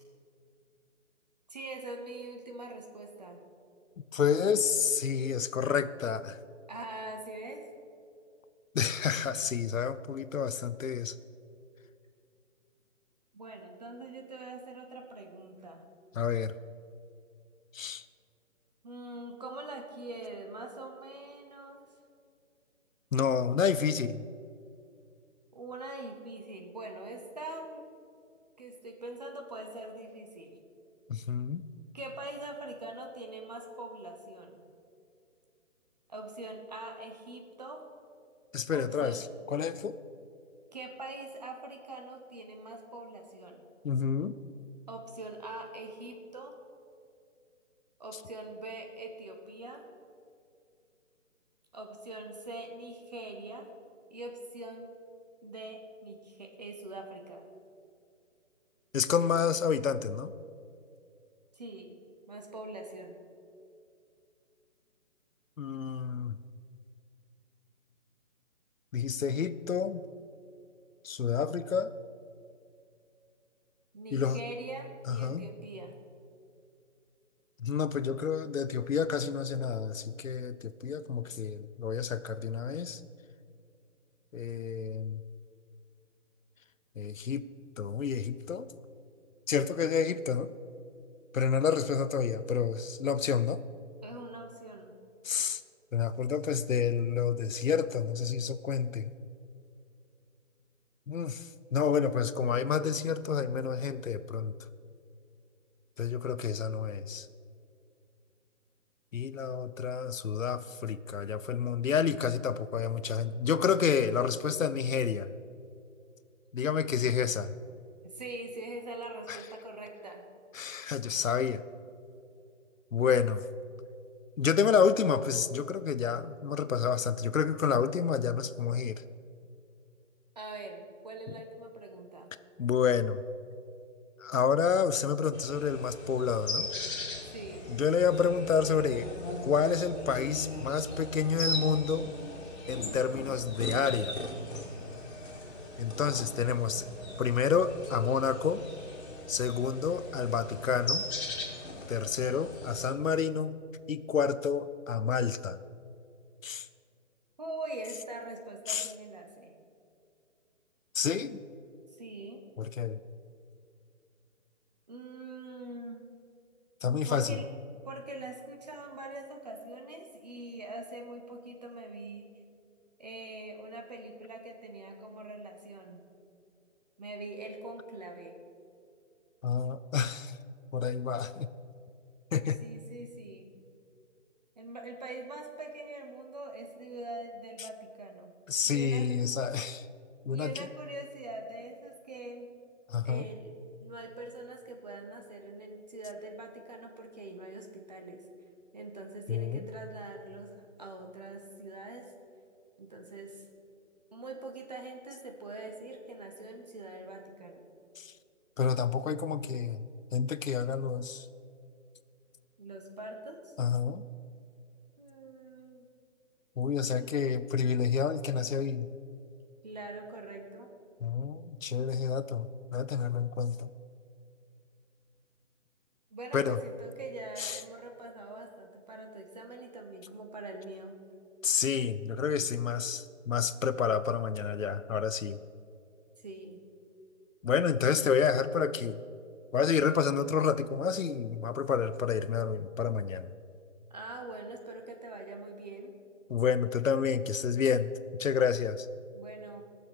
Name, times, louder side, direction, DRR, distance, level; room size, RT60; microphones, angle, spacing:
voice 1, 1.5-3.4 6.7-7.6 13.3-15.9 18.8-21.8 25.5-27.9 28.6-30.6 31.9-34.6 36.1-37.9 38.7-39.3 40.7-43.7 44.9-46.6 48.0-49.9 51.7-53.7 54.1-54.9 55.4-57.5 61.5-62.0 62.3-63.2 73.9-76.0 94.0-95.0 118.0-120.3 130.4-132.3 137.2-137.7 157.4-159.6 162.0-162.4 164.9-166.1 167.1-167.5 167.8-172.3 173.0-176.0 177.0-178.3 182.6-183.5 184.6-188.3 188.6-189.1 190.3-192.5 193.0-193.5 193.8-198.3 198.7-202.1 202.8-203.4 204.1-207.7 212.6-213.5 215.0-215.9 216.9-217.2 219.6-220.7 226.1-231.0 236.2-236.7 243.9-245.9 249.1-249.6, right 2 dB, 35° right, 3 dB, 1.0 m, -43 dB
voice 2, 4.1-6.4 8.7-11.1 16.2-16.5 17.7-18.0 23.1-24.2 31.1-31.7 38.5-39.2 39.5-40.0 43.8-44.4 58.9-60.3 65.6-66.4 68.9-70.0 71.0-71.9 74.1-74.4 75.1-75.5 77.6-83.0 84.3-85.2 87.0-87.5 87.8-88.7 89.5-90.5 91.3-93.6 95.2-95.6 95.9-99.1 101.1-104.5 106.0-107.3 109.1-115.3 116.5-117.6 119.3-119.4 120.5-121.6 122.9-123.5 124.4-129.0 132.6-133.2 134.2-136.7 137.7-139.1 139.4-142.1 142.7-144.2 145.8-146.9 147.2-148.6 149.3-151.0 151.9-153.5 153.9-155.6 156.4-156.7 158.7-158.9 160.9-161.4 162.6-163.0 166.8-167.4 179.4-180.4 180.7-181.5 182.3-182.6 188.5-189.9 190.2-190.7 192.9-193.3 199.3-199.7 208.0-208.1 208.6-209.8 210.1-211.3 213.6-214.1 216.6-218.9 221.0-223.7 226.3-226.6 227.4-227.6 231.4-235.4 237.4-239.0 239.5-243.3 246.3-248.9, left 7 dB, 85° left, 14 dB, 0.7 m, -29 dB
sound 1, 135.3-152.9, left 2 dB, 55° left, 2.4 m, -39 dB
15.5 x 7.0 x 6.3 m, 2.5 s
hypercardioid pair, 170°, 38 cm